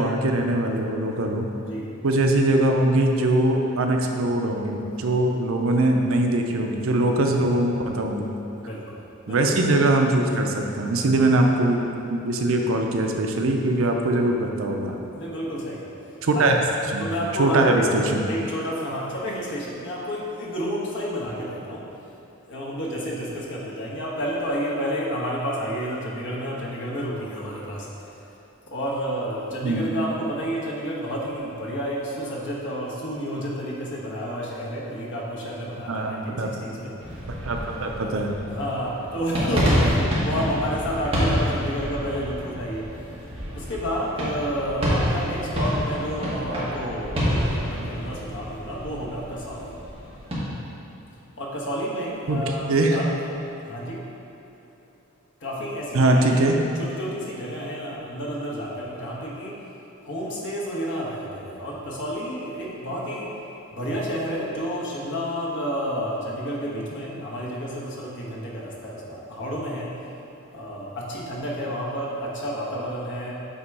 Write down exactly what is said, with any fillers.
वहाँ के रहने वाले लोकल लोग, कुछ ऐसी जगह होंगी जो अनएक्सप्लोर्ड होंगी, जो लोगों ने नहीं देखी होगी, जो लोकल्स लोगों को पता होगी, वैसी जगह हम चूज़ कर सकते हैं। इसीलिए मैंने आपको इसलिए कॉल किया स्पेशली, क्योंकि आपको जगह पता होगा। छोटा है, छोटा है स्टेशन, जैसे डिस्कस करते जाएंगे। आप पहले तो आइए, पहले हमारे पास आइए चंडीगढ़ में, आप चंडीगढ़ में रुकेंगे हमारे पास। और चंडीगढ़ का आपको पता ही है, चंडीगढ़ बहुत ही बढ़िया एक सुसज्जित और सुनियोजित तरीके से बनाया हुआ शहर है। दिल्ली का आपको शहर में हाँ पता पता पता है हाँ, तो वो हमारे साथ आगे चंडीगढ़ का पहले लुत्फ उठाइए। उसके बाद नेक्स्ट और मैं जो आपको सुझाव दूंगा वो होगा कसौली। और कसौली में एक हाँ जी काफ़ी ऐसी हाँ ठीक है छोटी छोटी सी जगह है अंदर अंदर जाकर, जहाँ पे कि होम स्टेज वगैरह आते हैं। और कसौली एक बहुत ही बढ़िया शहर है जो शिमला और चंडीगढ़ के बीच में, हमारी जगह से तो सिर्फ एक घंटे का रास्ता है, पहाड़ों में है, अच्छी ठंडक है वहाँ पर, अच्छा वातावरण है।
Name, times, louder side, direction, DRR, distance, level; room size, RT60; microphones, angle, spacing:
voice 1, 0.0-1.5 2.0-8.3 9.3-11.8 12.1-15.0 16.2-16.6 16.9-17.1 17.3-18.2 29.6-29.8 35.9-36.5 37.3-38.4 52.3-53.0 55.9-56.6, right 2 dB, 65° right, 2 dB, 0.6 m, -22 dB
voice 2, 8.6-9.0 9.3-9.6 15.1-15.9 16.3-16.4 17.0-17.9 18.3-21.8 22.5-27.8 28.7-37.0 38.5-42.8 43.5-49.7 51.4-53.1 53.6-54.0 55.4-56.5 56.8-59.5 60.0-63.3 63.7-69.9 70.5-73.3, equal, 60° left, -5 dB, 1.2 m, -30 dB
sound 1, 37.0-50.3, equal, 25° right, 1.5 m, -28 dB
7.9 x 3.0 x 4.7 m, 2.8 s
head